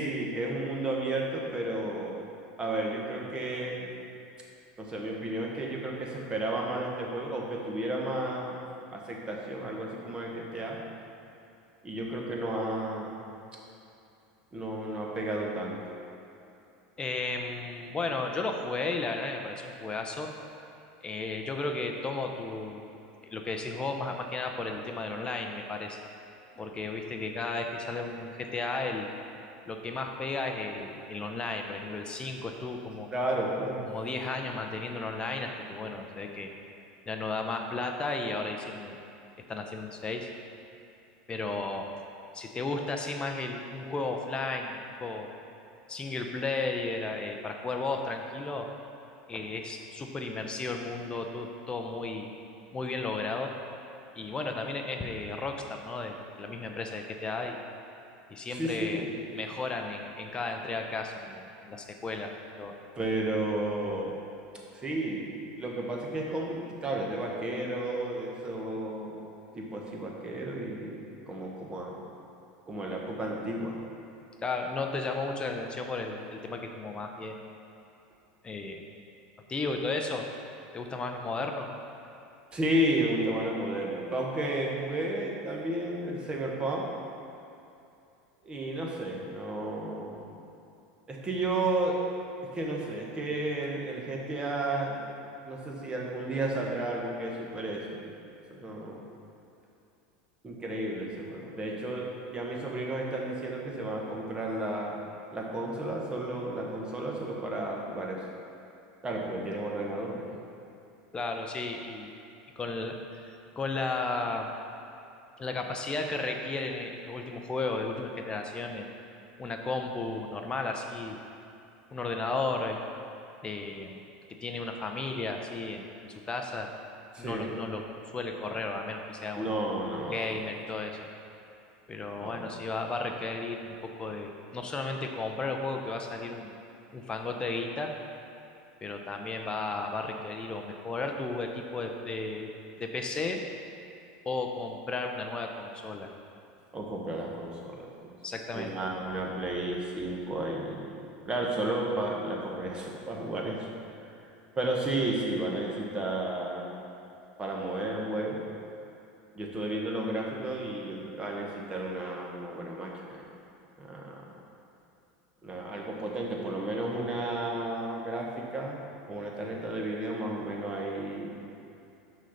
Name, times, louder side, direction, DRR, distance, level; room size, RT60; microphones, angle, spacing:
voice 1, 0.0-2.3 2.6-3.9 4.8-8.6 8.9-10.8 11.8-13.2 14.5-15.8 33.1-33.8 58.5-59.1 63.0-64.2 64.7-65.2 65.6-69.1 69.5-72.0 72.7-73.8 82.5-86.9 88.4-90.3 91.1-92.0 92.5-95.0 95.4-98.1 98.5-99.0 100.4-105.0 105.3-108.2 109.0-110.3 127.1-127.6 129.4-130.2 132.2-132.5 146.7-148.1 148.5-150.8 151.3-153.7 154.6-156.8 157.4-158.4 159.3-163.2 163.8-164.4 165.4-168.8 169.1-171.4, right 1 dB, 20° right, -2 dB, 1.2 m, -32 dB
voice 2, 17.0-20.3 21.0-22.8 23.2-26.0 26.6-29.1 29.7-33.1 33.9-36.5 37.1-39.0 39.4-40.3 41.3-41.9 42.3-45.3 45.9-48.7 49.3-52.3 52.7-53.5 54.1-57.6 58.3-59.0 59.4-62.7 74.4-77.5 78.4-78.8 79.5-80.3 80.7-81.7 111.1-112.1 112.6-114.5 115.4-118.9 119.4-121.2 121.9-122.8 123.4-124.0 124.4-126.7 127.2-127.8 128.1-129.5 130.1-131.1 131.9-136.5 136.9-137.9 138.8-142.5 142.8-143.4 144.2-146.1 148.2-148.7, left 3 dB, 20° left, 3 dB, 0.6 m, -34 dB
6.1 x 4.0 x 5.7 m, 2.7 s
supercardioid pair, 115°, 5 cm